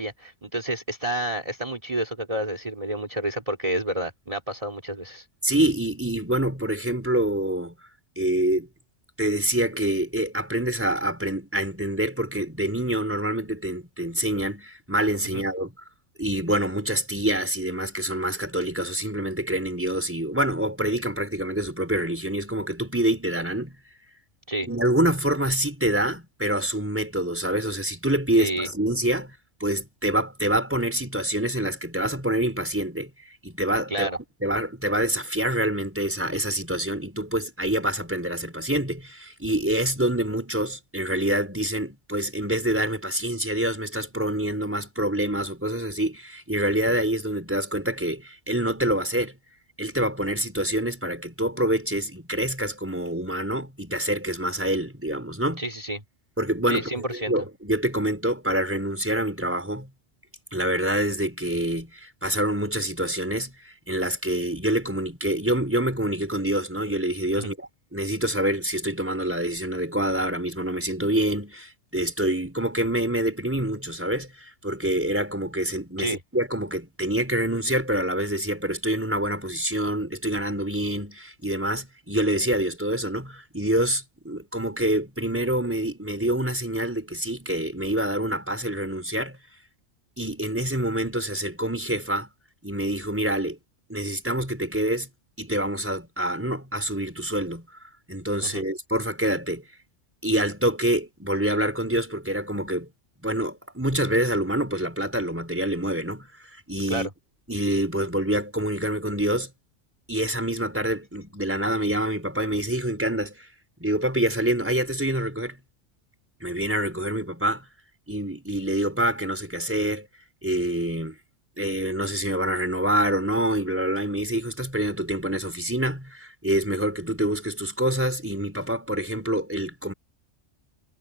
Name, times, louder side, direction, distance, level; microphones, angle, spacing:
voice 1, 0.0-5.3 15.3-15.5 24.5-24.7 28.4-28.7 33.9-34.2 55.6-56.0 56.7-57.5 67.4-67.5 76.0-76.2 98.4-98.6 106.9-107.1, right 1 dB, 30° right, 3.4 m, -29 dB
voice 2, 5.4-7.7 8.2-8.7 9.2-15.7 16.2-23.8 24.7-33.1 33.4-49.4 49.8-55.6 56.4-59.9 60.5-89.4 90.2-92.3 92.6-93.6 93.9-95.1 95.4-97.7 98.1-99.7 100.2-102.9 103.2-106.3 106.7-107.1 107.5-109.5 110.1-113.5 113.8-115.6 116.4-117.7 118.1-120.1 120.4-121.1 121.6-129.9, right 1 dB, 10° right, 4.9 m, -26 dB
omnidirectional pair, 1.3 m